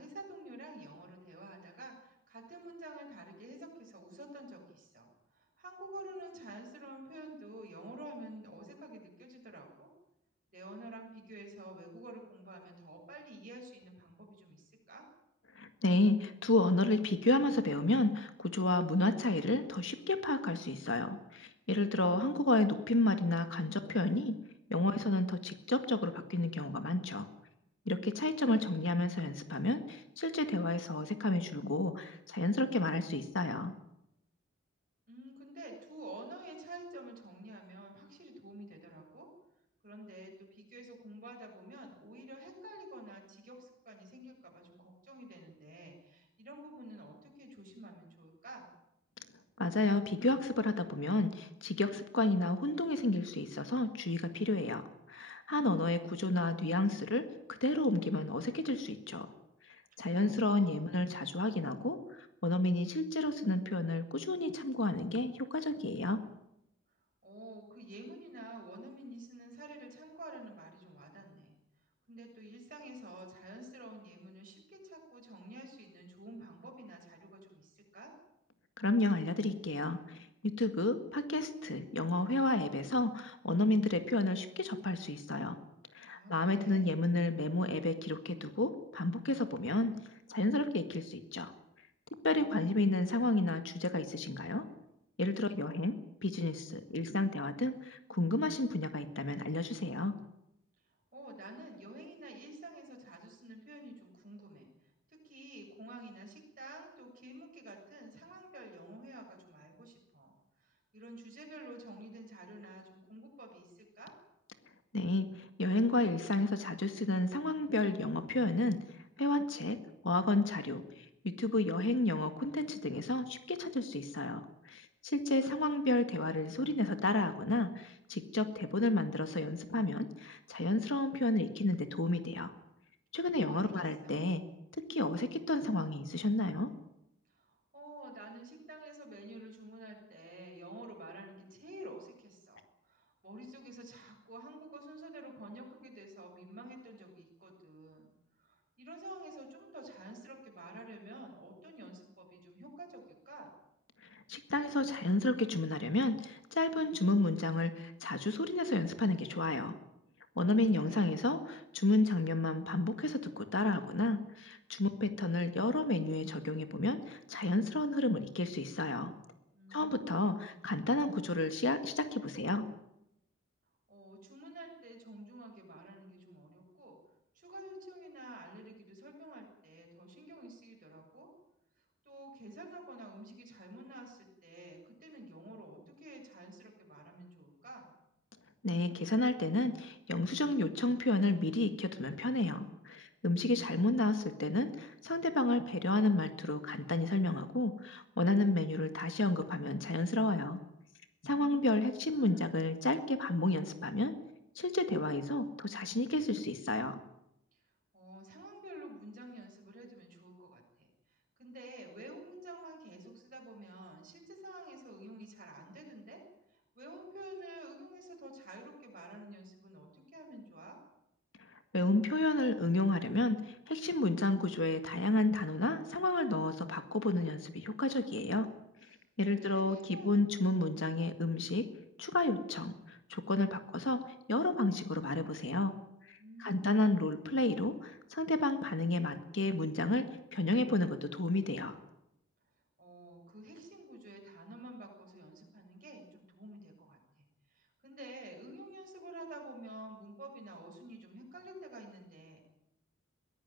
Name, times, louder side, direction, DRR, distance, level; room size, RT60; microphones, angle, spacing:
voice 1, 0.0-9.9 10.5-15.1 22.0-22.6 28.5-29.0 35.1-39.3 39.8-48.7 55.5-56.2 60.1-61.1 67.2-71.6 72.1-78.1 86.1-87.0 92.2-93.1 101.1-104.7 105.1-110.3 110.6-114.1 133.3-134.2 137.3-148.1 148.4-153.5 160.4-161.0 169.5-170.6 173.9-177.0 177.3-181.3 181.8-187.9 201.3-202.6 207.5-207.6 207.9-216.2 216.5-220.8 228.9-230.5 236.2-237.1 242.8-252.4, right 1 dB, 40° right, 0 dB, 7.3 m, -50 dB
voice 2, 15.6-24.4 24.7-27.3 27.9-33.7 49.6-59.3 60.0-62.0 62.4-66.2 78.8-80.2 80.4-85.6 85.9-89.9 90.3-91.5 92.2-94.6 95.2-96.0 96.2-100.1 114.9-118.8 119.2-119.8 120.0-120.8 121.2-124.4 124.7-132.5 133.1-134.4 134.9-136.7 154.3-159.8 160.4-169.1 169.7-172.7 188.6-200.6 201.2-204.1 204.6-207.0 221.7-228.5 229.2-231.7 232.0-234.0 234.3-235.7 236.1-241.8, left 2 dB, 70° left, 9 dB, 1.8 m, -31 dB
22.5 x 17.0 x 9.2 m, 0.81 s
head